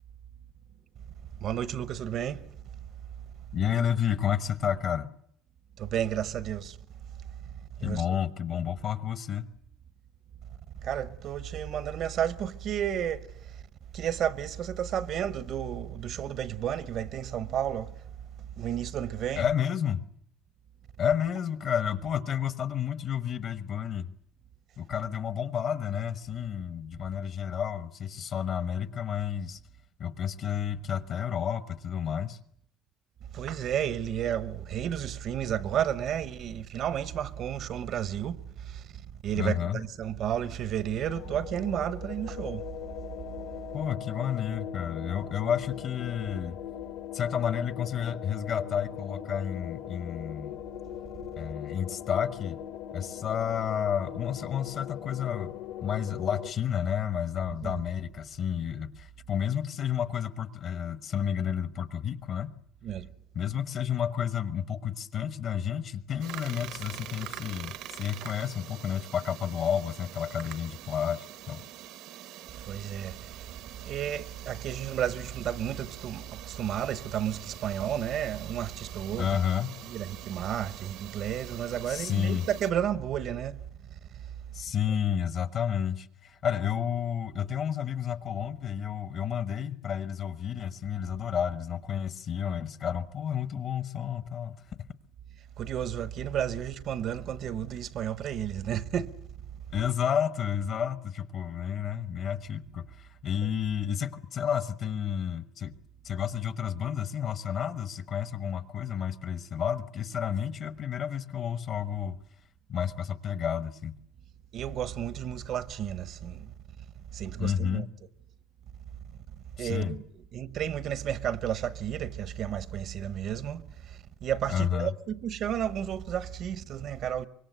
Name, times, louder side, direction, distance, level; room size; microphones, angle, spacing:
voice 1, 1.4-2.4 5.8-6.8 7.8-8.0 10.8-13.6 13.9-17.9 18.6-19.5 33.3-42.7 57.6-57.8 62.8-63.1 72.6-73.5 73.8-79.4 79.8-83.6 83.9-84.2 95.6-99.1 103.4-103.5 114.5-116.5 117.1-117.9 119.6-127.3, right 9 dB, 45° right, 0.9 m, -32 dB
voice 2, 3.5-5.1 7.8-9.5 19.4-20.0 21.0-24.1 24.8-29.6 30.0-32.4 39.3-39.8 43.7-46.6 47.1-50.6 51.4-52.6 52.9-55.5 55.8-62.5 63.3-71.6 79.2-79.8 81.9-82.5 84.5-94.6 99.7-105.7 106.0-112.2 112.7-114.0 117.4-117.9 119.6-120.0 124.5-124.9, left 8 dB, 40° left, 1.0 m, -31 dB
sound 1, 41.1-56.5, left 10 dB, 70° left, 1.6 m, -40 dB
sound 2, 66.2-82.7, right 12 dB, 70° right, 1.3 m, -45 dB
25.0 x 22.0 x 8.0 m
cardioid pair, 165°, 0 cm